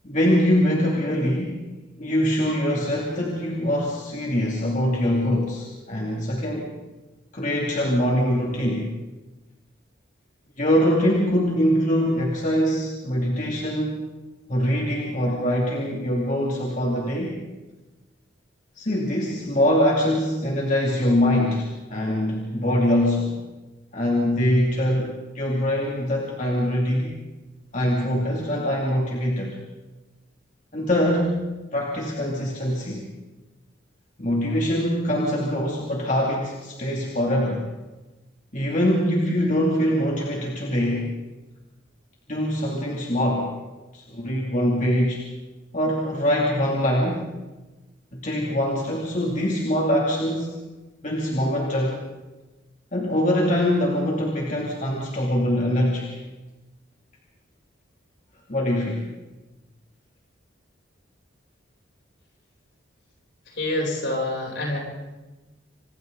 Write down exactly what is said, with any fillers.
When you wake up early, you show yourself that you are serious about your goals. And second, create a morning routine. Your routine could include exercise, meditation, reading, or writing your goals for the day. See, these small actions energize your mind and body also, and they tell your brain that I'm ready, I'm focused, and I'm motivated. And third, practice consistency. Motivation comes and goes, but habits stays forever. Even if you don't feel motivated today, do something small. So read one page or write one line, take one step. So these small actions builds momentum, and over a time the momentum becomes unstoppable energy. What do you feel? Yes, uh, and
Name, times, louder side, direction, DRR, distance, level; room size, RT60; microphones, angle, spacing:
voice 1, 0.0-1.6 2.0-6.7 7.3-8.9 10.6-14.0 14.5-17.4 18.7-23.4 23.9-27.1 27.7-29.6 30.7-31.4 31.7-33.0 34.2-37.6 38.5-41.1 42.3-43.5 43.9-45.3 45.7-47.3 48.1-50.5 51.0-52.0 52.9-56.1 58.5-59.1, equal, 40° left, -2 dB, 2.8 m, -23 dB
voice 2, 63.5-64.8, left 1 dB, 65° left, -1 dB, 7.5 m, -27 dB
29.0 x 26.0 x 4.0 m, 1.1 s
head